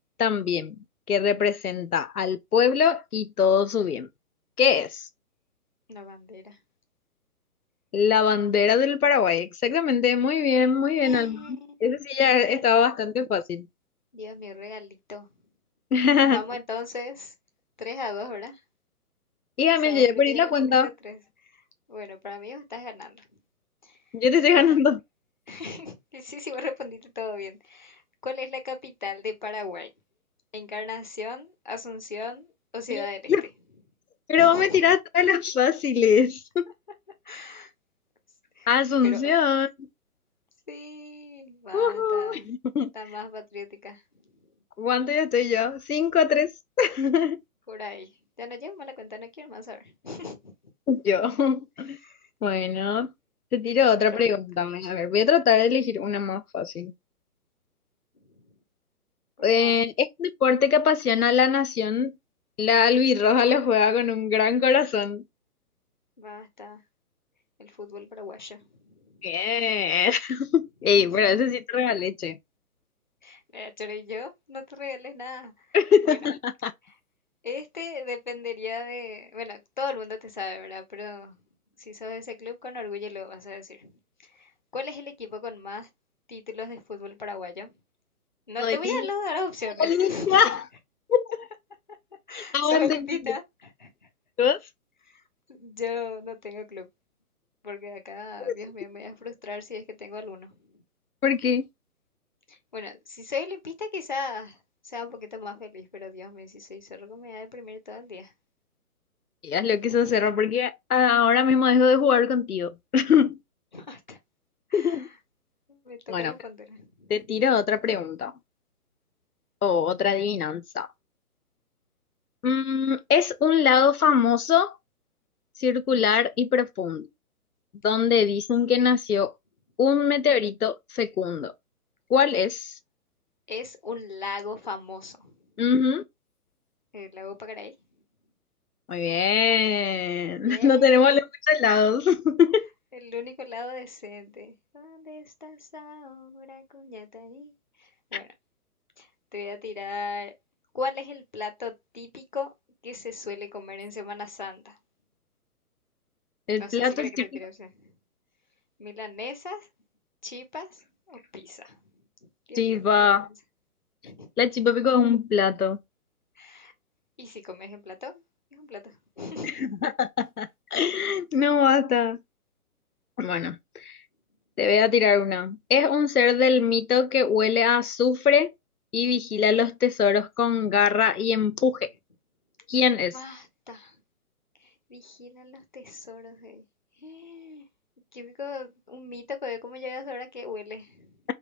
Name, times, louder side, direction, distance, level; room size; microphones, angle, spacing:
voice 1, 0.2-0.8 1.1-4.1 4.6-5.0 7.9-13.7 15.9-16.4 19.6-20.9 24.1-25.0 33.0-33.4 34.3-36.7 38.7-39.9 41.7-42.9 44.8-46.5 46.8-47.4 50.9-52.0 52.4-53.1 53.5-56.9 59.4-62.1 62.6-65.2 69.2-72.4 75.7-76.7 88.6-89.0 89.8-90.6 91.1-91.2 92.3-93.1 94.4-94.6 98.5-98.6 101.2-101.7 109.4-113.4 114.7-115.1 116.1-116.3 117.1-118.3 119.6-120.9 122.4-124.8 125.6-127.1 127.8-129.3 129.8-131.5 132.1-132.7 135.6-136.0 138.9-142.7 156.5-157.2 162.6-163.3 164.4-165.8 169.4-172.2 173.2-173.6 173.9-174.0 174.6-178.5 178.9-181.9 182.7-183.1, left 7 dB, 90° left, 0.5 m, -22 dB
voice 2, 5.9-6.6 11.0-12.7 14.1-15.3 16.3-17.3 17.8-18.6 19.8-21.5 21.9-23.2 23.8-24.0 24.5-24.8 25.5-29.9 30.5-33.3 34.4-34.9 37.2-37.7 38.6-38.7 39.0-39.3 40.7-42.5 42.9-44.3 47.7-50.5 52.0-52.3 54.1-54.3 58.1-58.6 59.4-59.8 66.2-66.8 67.6-69.3 70.9-71.3 73.2-75.7 76.0-76.3 76.9-77.0 77.4-81.4 81.8-83.9 84.2-85.9 86.3-87.7 88.5-90.4 92.3-93.9 95.1-95.2 95.5-96.9 97.6-100.8 102.5-104.6 104.8-108.3 109.9-110.3 113.7-114.2 114.7-115.2 115.7-117.4 133.5-135.5 136.9-137.7 140.4-141.2 142.9-147.5 147.8-148.3 149.0-150.3 150.7-152.5 152.8-154.8 156.6-157.9 158.8-159.7 160.2-161.8 162.2-163.3 164.0-164.4 166.4-166.7 167.2-168.2 168.5-169.7 181.1-181.2 183.1-184.0 184.6-186.6 187.0-187.7 188.1-191.2, left 4 dB, 35° left, 0.4 m, -37 dB
3.4 x 2.1 x 2.4 m
figure-of-eight pair, 135°, 43 cm